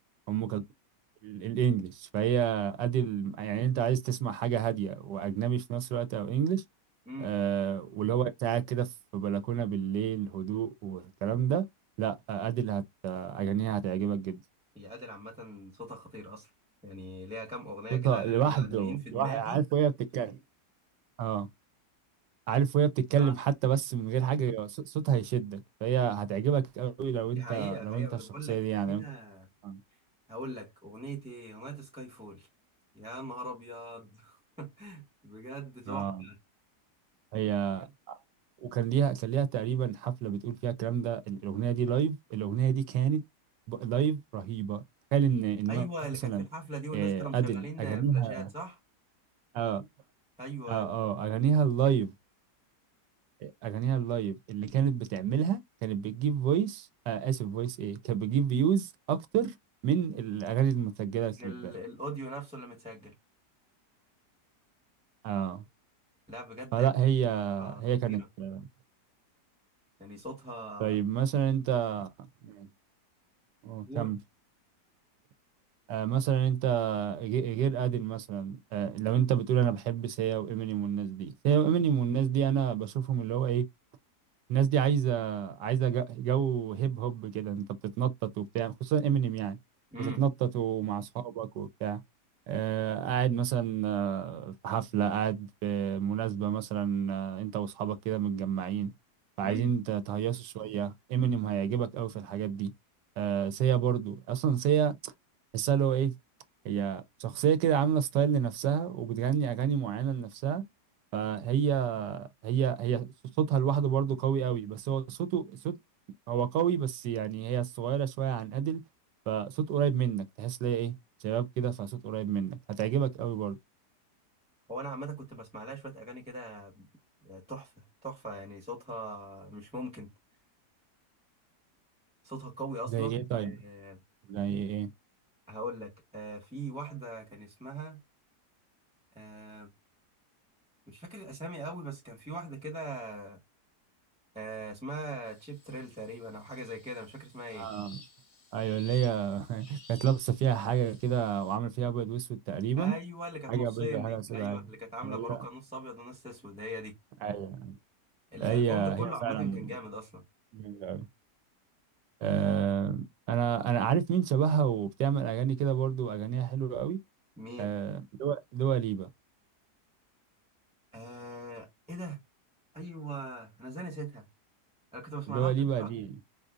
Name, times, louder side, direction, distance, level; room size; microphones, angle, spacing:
voice 1, 0.3-0.6 1.2-6.6 7.2-11.6 12.0-14.4 17.9-20.4 21.2-21.5 22.5-28.1 28.5-29.0 29.6-29.8 35.9-36.2 37.3-38.2 38.6-43.2 43.7-44.8 45.1-45.9 46.2-46.4 46.9-48.5 49.5-49.9 50.7-52.1 53.4-59.5 59.8-61.7 65.2-65.6 66.7-68.6 70.8-72.1 72.4-72.7 73.6-74.2 75.9-83.7 84.5-89.6 90.0-92.0 92.5-98.9 99.4-102.7 103.2-105.1 105.5-106.1 106.6-110.7 111.1-115.8 116.3-118.8 119.3-120.9 121.2-123.6 132.9-133.5 134.3-134.9 147.6-148.0 148.5-153.0 153.5-154.6 155.0-155.4 157.2-157.8 158.4-159.6 160.5-161.1 162.2-167.0 167.6-169.1 175.3-176.1, right 9 dB, 85° right, 1.3 m, -29 dB
voice 2, 14.7-16.5 16.8-19.6 23.2-23.3 27.2-28.6 28.8-29.5 30.3-32.5 32.9-36.4 45.7-48.8 50.4-50.9 61.4-63.1 66.3-66.9 67.6-68.3 70.0-71.0 73.9-74.1 89.9-90.2 99.4-99.7 124.7-126.9 127.2-130.1 132.2-134.0 135.5-138.0 139.1-139.7 140.9-143.4 144.3-147.7 152.8-156.9 158.3-160.2 167.4-167.7 170.9-172.2 172.7-174.3 174.9-175.9, right 1 dB, 5° right, 1.3 m, -41 dB
sound 1, 145.3-151.6, left 4 dB, 30° left, 0.7 m, -54 dB
5.0 x 2.6 x 2.5 m
omnidirectional pair, 1.8 m